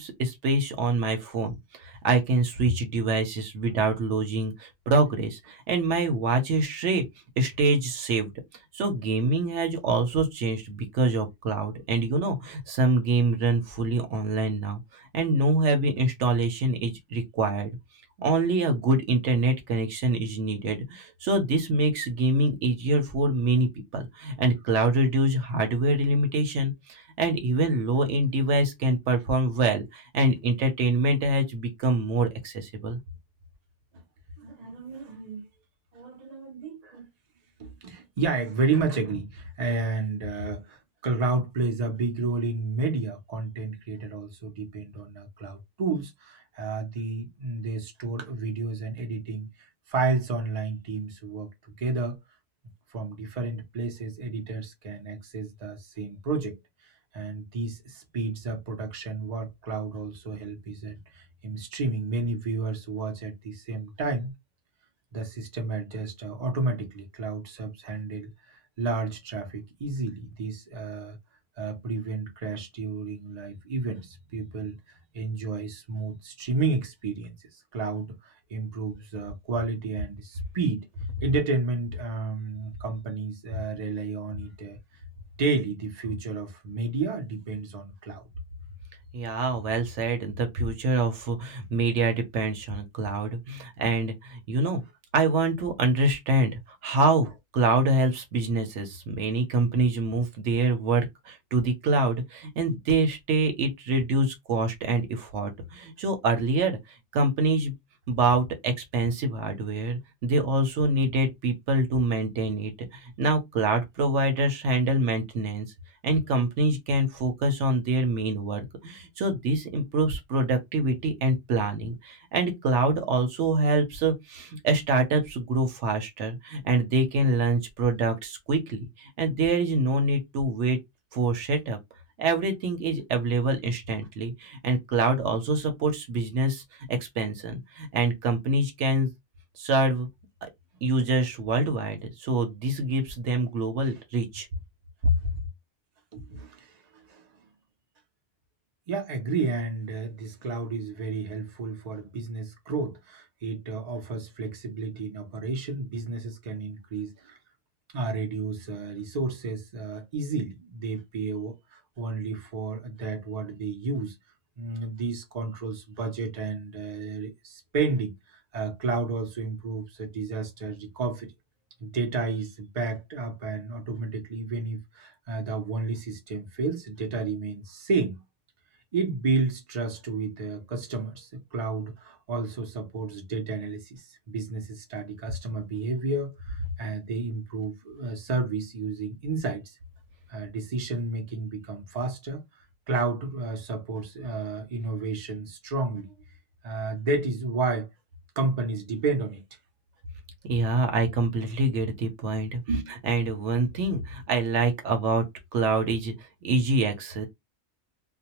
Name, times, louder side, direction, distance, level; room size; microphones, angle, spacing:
voice 1, 0.0-7.0 7.4-8.3 8.7-17.8 18.2-33.0 89.1-94.8 95.1-106.8 107.1-107.7 108.1-115.7 116.0-130.8 131.1-131.8 132.2-136.6 136.9-139.1 139.6-140.1 140.4-140.5 140.8-144.5 145.0-145.1 200.4-202.6 203.1-205.2 205.5-206.1 206.4-207.3, right 2 dB, 85° right, 1.0 m, -25 dB
voice 2, 34.4-35.4 35.9-37.1 37.6-49.5 49.9-52.2 52.9-56.6 57.1-64.3 65.1-71.2 71.6-74.8 75.1-80.9 81.2-84.8 85.4-88.2 143.9-144.0 146.1-147.2 148.9-157.4 157.9-164.2 164.6-171.3 171.8-178.2 178.9-189.7 190.3-192.4 192.9-196.1 196.6-197.9 198.4-199.4 202.7-202.9, right 3 dB, 40° right, 0.7 m, -31 dB
2.4 x 2.2 x 2.9 m
omnidirectional pair, 1.2 m